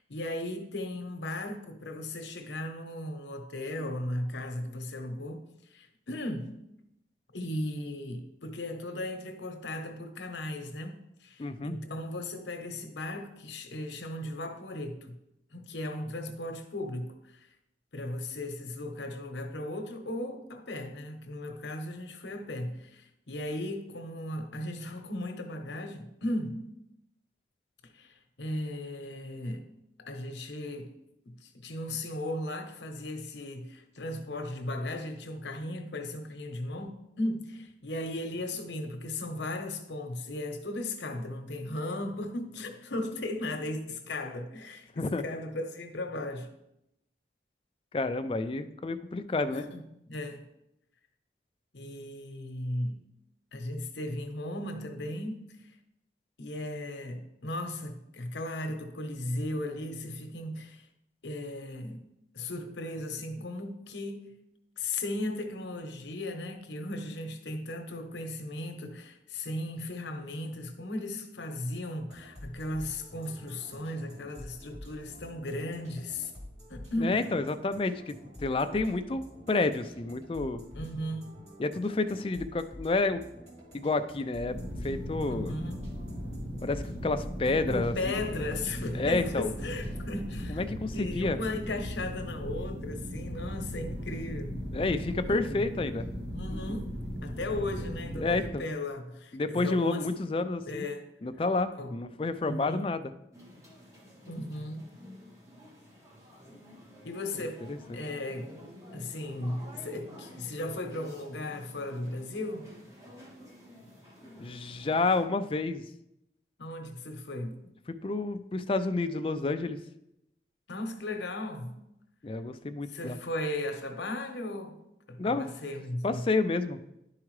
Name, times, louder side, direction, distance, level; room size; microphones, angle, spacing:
voice 1, 0.0-6.6 7.3-15.2 15.5-17.5 17.9-26.7 27.9-31.0 31.3-46.5 49.5-50.4 51.7-53.0 53.5-55.7 56.4-60.9 61.2-62.1 62.3-64.4 64.8-76.3 76.7-77.3 80.7-81.3 85.3-85.9 87.7-90.6 90.9-94.7 95.2-95.6 96.3-100.1 100.7-101.1 101.7-102.0 102.4-102.9 104.3-104.9 107.0-107.6 107.9-108.5 108.9-112.7 116.6-117.6 120.7-121.8 122.9-124.8 125.1-126.3, left 1 dB, 80° left, 0.9 m, -36 dB
voice 2, 11.4-11.7 45.0-45.2 47.9-49.6 77.0-80.6 81.6-83.2 83.7-84.6 84.8-85.5 86.6-88.2 88.9-89.5 90.5-91.4 94.7-96.1 98.2-98.6 99.3-100.9 101.2-103.1 107.7-108.0 114.4-115.8 117.9-119.8 122.2-123.2 125.2-125.5 126.0-126.8, left 3 dB, 30° left, 0.4 m, -30 dB
sound 1, 72.0-90.6, equal, 40° right, 2.4 m, -48 dB
sound 2, 84.4-98.5, equal, 65° right, 2.1 m, -37 dB
sound 3, 103.3-115.3, equal, 20° right, 1.3 m, -50 dB
11.0 x 4.8 x 3.2 m
head